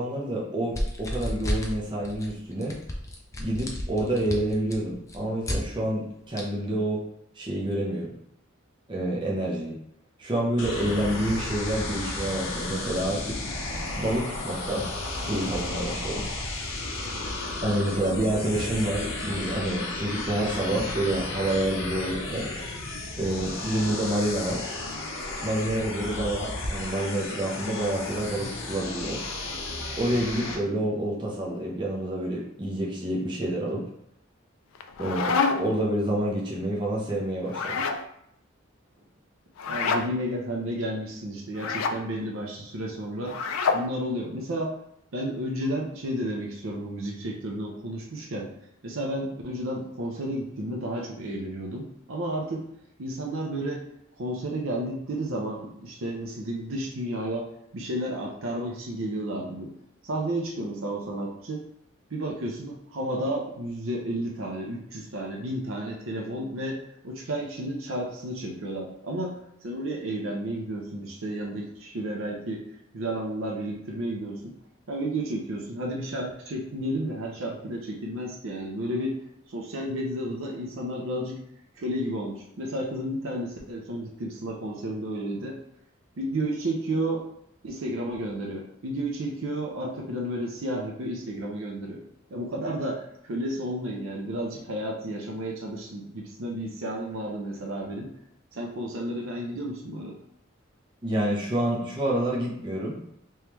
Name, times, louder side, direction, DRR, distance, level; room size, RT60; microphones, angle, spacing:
voice 1, 0.0-2.8 3.4-7.0 7.4-8.1 8.9-9.8 10.2-13.4 14.0-14.9 15.2-16.3 17.6-22.5 23.2-24.6 25.4-29.2 30.0-33.9 35.0-37.8 101.0-103.0, right 1 dB, 25° right, -4 dB, 0.7 m, -28 dB
sound 1, 0.7-1.8 2.0-2.3 2.6-5.6 6.4-6.5, left 1 dB, 15° left, 0.4 m, -31 dB
sound 2, 10.6-30.6, left 2 dB, 65° left, 0.7 m, -33 dB
sound 3, 34.8-35.8 37.5-38.0 39.6-40.1 41.6-42.0 43.3-43.9, left 4 dB, 80° left, 0.4 m, -27 dB
voice 2, 39.7-43.4 43.7-44.7 45.1-48.5 48.8-52.6 53.0-53.8 54.2-57.5 57.7-59.7 60.0-61.6 62.1-66.8 67.0-69.3 69.6-72.7 72.9-74.5 74.9-79.2 79.5-81.4 81.8-85.5 86.2-87.2 87.6-92.0 92.3-98.1 98.5-100.2, right 1 dB, 75° right, -1 dB, 0.7 m, -32 dB
3.4 x 3.1 x 3.0 m, 0.74 s
head